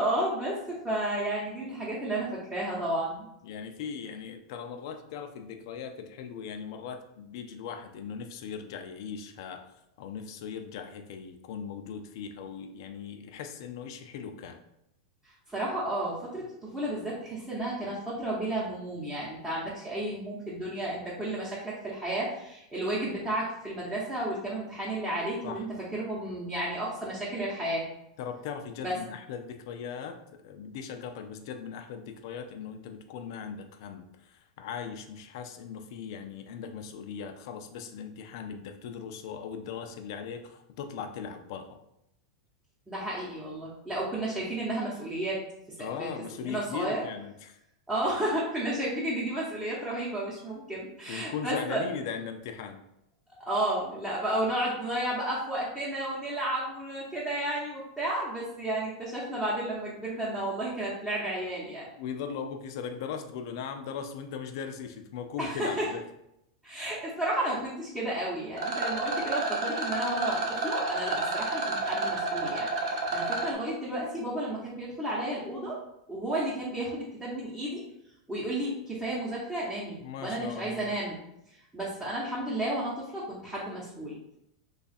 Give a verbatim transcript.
آه، بس فيعني دي الحاجات اللي أنا فاكراها طبعًا. يعني في يعني ترى مرات بتعرف الذكريات الحلوة، يعني مرات بيجي الواحد إنه نفسه يرجع يعيشها، أو نفسه يرجع هيك يكون موجود فيها، أو يعني يحس إنه إشي حلو كان. صراحة آه، فترة الطفولة بالذات تحس إنها كانت فترة بلا هموم، يعني أنت ما عندكش أي هموم في الدنيا، أنت كل مشاكلك في الحياة الواجب بتاعك في المدرسة والكام امتحان اللي عليك اللي أنت صح. فاكرهم يعني أقصى مشاكل الحياة. ترى بتعرفي جد بس من أحلى الذكريات، بديش أقاطعك بس جد من أحلى الذكريات إنه أنت بتكون ما عندك هم، عايش مش حاسس إنه في يعني عندك مسؤوليات، خلص بس الامتحان اللي بدك تدرسه أو الدراسة اللي عليك وتطلع تلعب برا. ده حقيقي والله، لا وكنا شايفين إنها مسؤوليات في س- في آه، في سننا مسؤولية كبيرة الصغير. كانت. اه كنا شايفين ان دي مسؤوليات رهيبة مش ممكن. ونكون بس زعلانين إذا عندنا امتحان. اه لا بقى ونقعد نضيع بقى في وقتنا ونلعب وكده يعني وبتاع، بس يعني اكتشفنا بعدين لما كبرنا ان والله كانت لعب عيال يعني. ويظل أبوك يسألك درست، تقول له نعم درست وأنت مش دارس إشي، موكول كده عندك. الصراحة انا ما كنتش كده قوي يعني، انت لما قلت كده افتكرت ان انا وانا طفلة انا لا الصراحة كنت حد مسؤول يعني. انا فاكرة لغاية دلوقتي بابا لما كان بيدخل عليا الأوضة وهو اللي كان بياخد الكتاب من ايدي ويقول لي كفاية مذاكرة نامي، ما وانا اللي مش شاء عايزة الله. انام. بس فانا الحمد لله وانا طفلة كنت حد مسؤول.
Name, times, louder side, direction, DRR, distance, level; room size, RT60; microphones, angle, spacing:
voice 1, 0.0-3.3 15.5-27.8 28.8-28.9 42.9-45.4 45.7-47.0 47.9-51.8 53.4-61.9 65.4-65.8 66.6-75.8 76.1-77.8 78.3-81.2 81.7-84.2, right 1 dB, 5° right, -8 dB, 0.9 m, -32 dB
voice 2, 3.4-9.7 10.0-14.6 25.4-25.6 28.2-30.2 30.4-41.8 45.8-47.6 51.1-52.8 62.0-66.0 80.0-80.9, left 7 dB, 60° left, 7 dB, 0.5 m, -39 dB
Rattle, 68.6-73.5, right 3 dB, 80° right, 0.7 m, -30 dB
3.3 x 2.4 x 4.1 m, 0.81 s
supercardioid pair, 140°, 3 cm